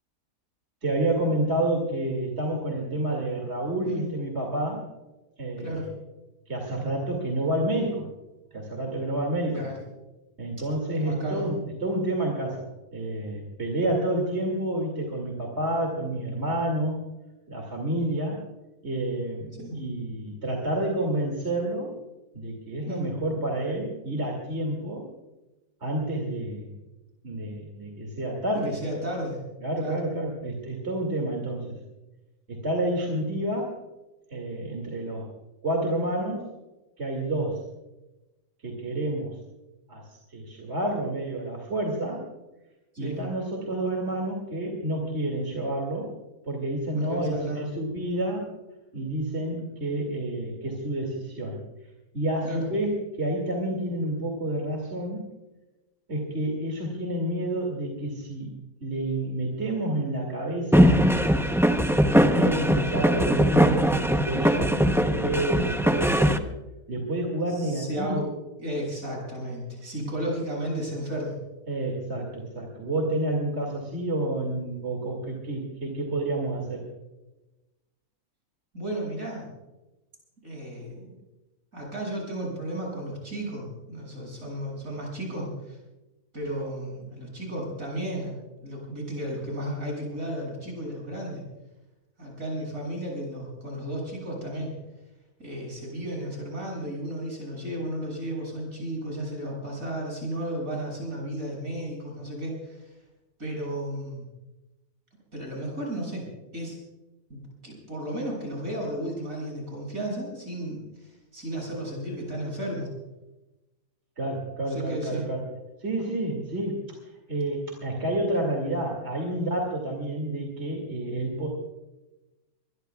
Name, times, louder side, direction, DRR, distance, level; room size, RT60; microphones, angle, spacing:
voice 1, 0.8-4.8 5.4-5.9 6.5-8.0 8.5-9.7 10.4-12.6 12.9-17.0 17.5-18.4 18.8-21.9 22.3-25.1 25.8-26.7 27.2-28.7 29.6-31.8 32.5-33.8 34.3-35.3 35.6-36.4 37.0-37.6 38.6-39.4 39.9-42.2 43.0-46.1 46.4-48.5 48.9-51.6 52.1-55.2 56.1-58.5 58.8-61.0 62.1-66.4 66.9-68.2 70.0-70.1 71.7-76.8 114.2-115.4 115.8-117.0 117.3-121.5, right 1 dB, 45° right, -1 dB, 2.8 m, -29 dB
voice 2, 11.0-11.4 19.6-19.8 22.9-23.0 28.5-29.4 29.8-30.0 42.9-43.2 46.9-47.6 52.4-52.7 67.5-68.2 68.6-71.4 78.7-79.4 80.4-81.1 81.7-85.8 86.3-91.4 92.2-94.7 95.4-102.9 103.4-104.3 105.3-106.3 106.5-106.8 107.3-112.9 114.7-115.2, right 1 dB, 60° right, -2 dB, 7.8 m, -33 dB
sound 1, 60.7-66.4, equal, 5° right, 0.5 m, -21 dB
23.5 x 22.0 x 2.4 m, 1.0 s
omnidirectional pair, 1.6 m